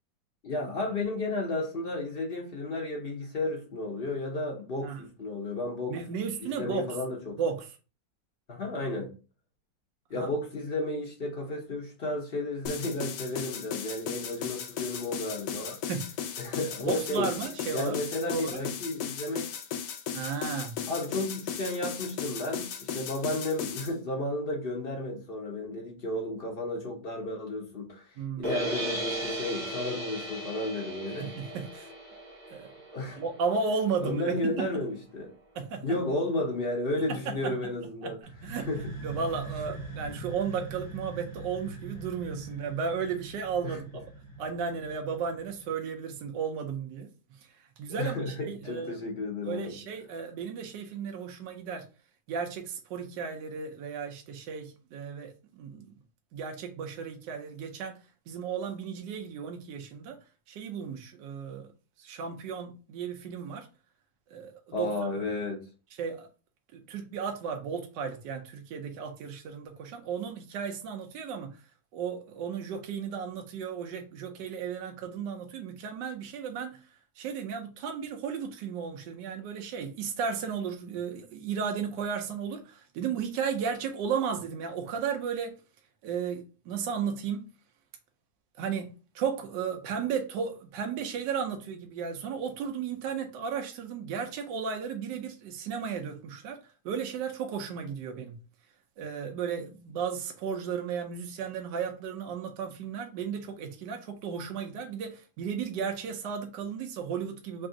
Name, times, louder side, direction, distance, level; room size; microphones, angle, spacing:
voice 1, 0.4-6.0 6.4-7.4 8.5-9.1 10.1-15.8 16.4-17.3 17.7-19.5 20.9-28.1 28.4-31.3 32.9-33.2 34.0-35.3 35.8-38.2 38.6-38.9 43.6-43.8 47.9-49.8 64.7-65.6, left 2 dB, 55° left, 0.6 m, -33 dB
voice 2, 5.9-6.9 7.4-7.7 10.1-10.3 15.9-16.1 16.8-18.0 18.3-18.6 20.1-20.8 28.2-28.5 31.2-31.9 32.5-32.7 33.1-34.7 35.6-36.0 37.1-37.5 38.0-44.0 44.4-47.1 47.4-49.1 49.4-51.9 52.3-55.9 56.3-58.0 58.3-61.7 62.0-63.7 64.3-64.9 66.0-66.3 66.7-71.6 71.9-76.8 77.2-85.5 86.0-87.5 88.6-98.4 99.0-107.7, right 6 dB, 75° right, 1.2 m, -34 dB
sound 1, 12.7-23.9, left 8 dB, 75° left, 1.2 m, -36 dB
sound 2, 28.4-34.6, right 1 dB, 40° right, 1.2 m, -37 dB
sound 3, 38.2-45.9, right 3 dB, 15° left, 1.2 m, -42 dB
3.5 x 2.4 x 3.7 m
omnidirectional pair, 2.0 m